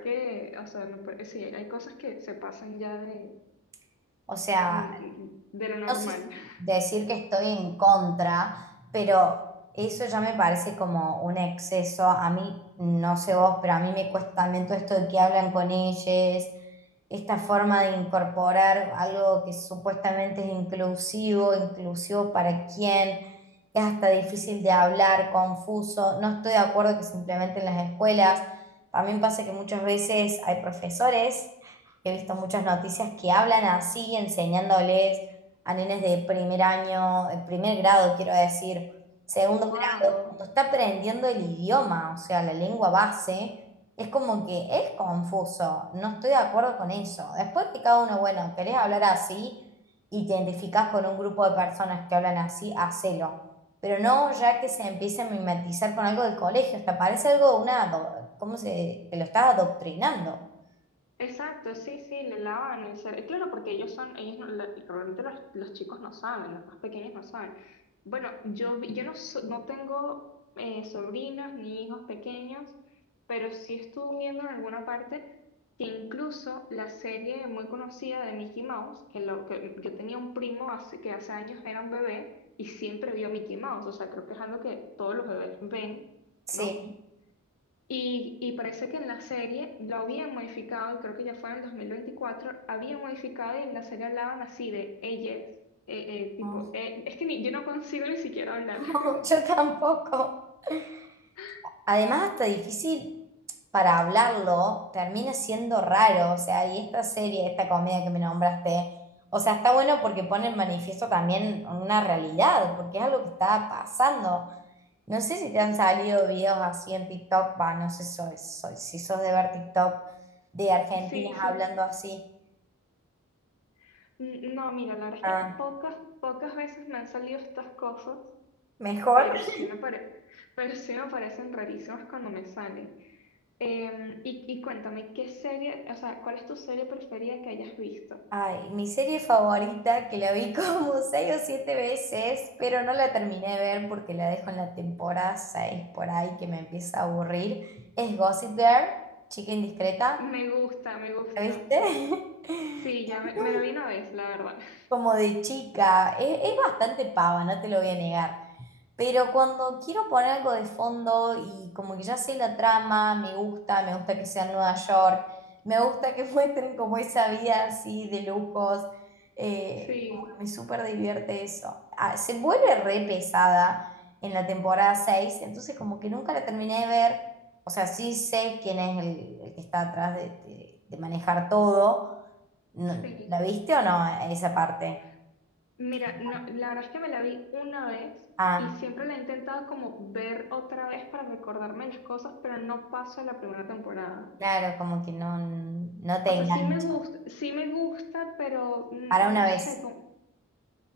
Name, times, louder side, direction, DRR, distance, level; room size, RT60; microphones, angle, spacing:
voice 1, 0.0-3.3 4.7-6.6 39.5-40.3 61.2-67.8 68.1-70.2 70.6-72.7 73.3-75.2 75.8-82.2 82.6-86.0 86.5-86.7 87.9-95.4 95.9-99.1 101.4-101.6 121.1-121.6 123.8-123.9 124.2-125.2 125.6-128.2 129.2-130.0 130.3-132.9 133.6-138.0 150.2-152.0 152.8-154.9 169.8-170.3 182.9-183.3 185.8-188.1 188.6-194.3 196.3-199.9, left 4 dB, 85° left, 8 dB, 0.6 m, -34 dB
voice 2, 4.3-4.9 5.9-6.0 6.6-8.6 8.9-9.4 9.7-16.5 17.1-23.2 23.7-28.4 28.9-31.8 32.0-35.2 35.7-38.8 39.3-40.1 40.4-43.5 44.0-49.5 50.1-53.3 53.8-60.4 86.5-86.9 96.4-96.6 98.8-100.3 100.6-101.0 101.9-103.1 103.7-108.9 109.3-114.4 115.1-120.0 120.5-122.2 125.2-125.5 128.8-129.7 138.3-147.7 148.0-148.9 149.3-150.2 151.4-152.9 153.4-153.6 154.9-158.3 159.0-165.2 165.7-168.8 169.4-169.9 170.2-173.8 174.2-177.2 177.7-180.6 180.9-182.0 182.8-185.0 188.4-188.7 194.4-196.8 199.1-199.6, right 1 dB, 15° right, 7 dB, 0.3 m, -26 dB
7.3 x 2.9 x 5.3 m, 0.86 s
head